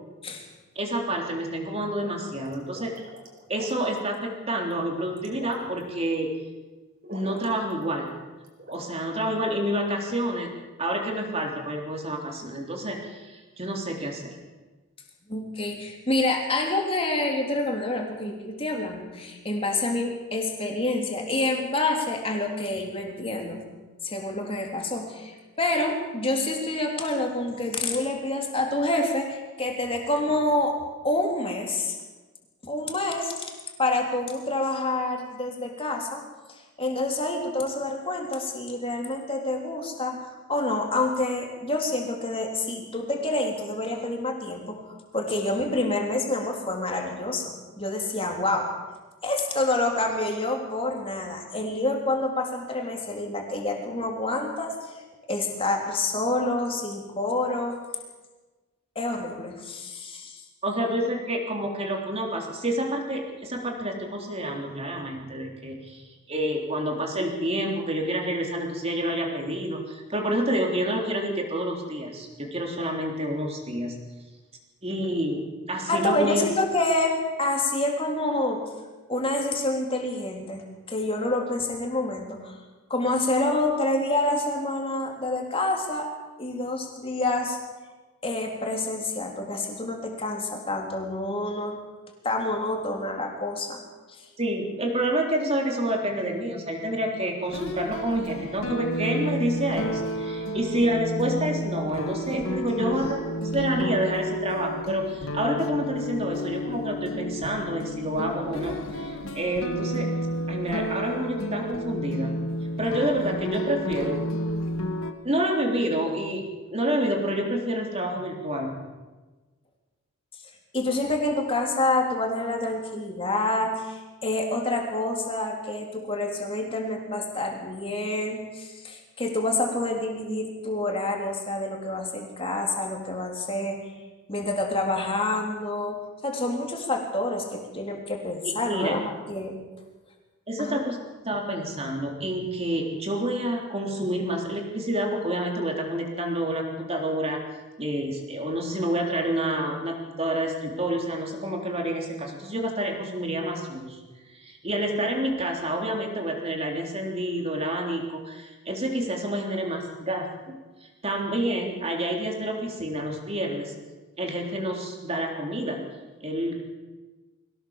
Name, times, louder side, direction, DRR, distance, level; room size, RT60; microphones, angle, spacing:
voice 1, 0.8-2.9 3.5-6.3 7.1-8.1 8.7-10.5 10.8-14.4 60.6-66.0 66.3-73.9 74.8-76.5 94.4-110.1 110.5-112.3 112.8-114.3 115.2-116.4 116.7-118.8 138.4-139.0 140.5-147.4 147.8-154.0 154.3-160.6 160.8-163.7 164.2-165.8 166.2-166.7, right 1 dB, 30° right, 1 dB, 3.6 m, -28 dB
sound 1, 1.7-4.1 4.7-5.8 7.0-7.8 8.1-8.8, right 2 dB, 45° right, 4.4 m, -44 dB
voice 2, 15.3-23.6 24.0-30.7 31.0-32.0 32.6-33.3 33.8-36.2 36.5-48.7 49.2-54.9 55.3-57.8 59.0-60.4 75.9-78.6 79.1-82.6 82.9-86.1 86.4-87.6 88.2-91.8 92.2-93.8 94.1-94.2 120.7-133.9 134.3-139.6 140.6-140.8, left 2 dB, 25° left, 2 dB, 3.5 m, -27 dB
sound 2, 97.5-115.1, equal, 75° left, 2.1 m, -31 dB
22.5 x 17.5 x 7.3 m, 1.2 s
head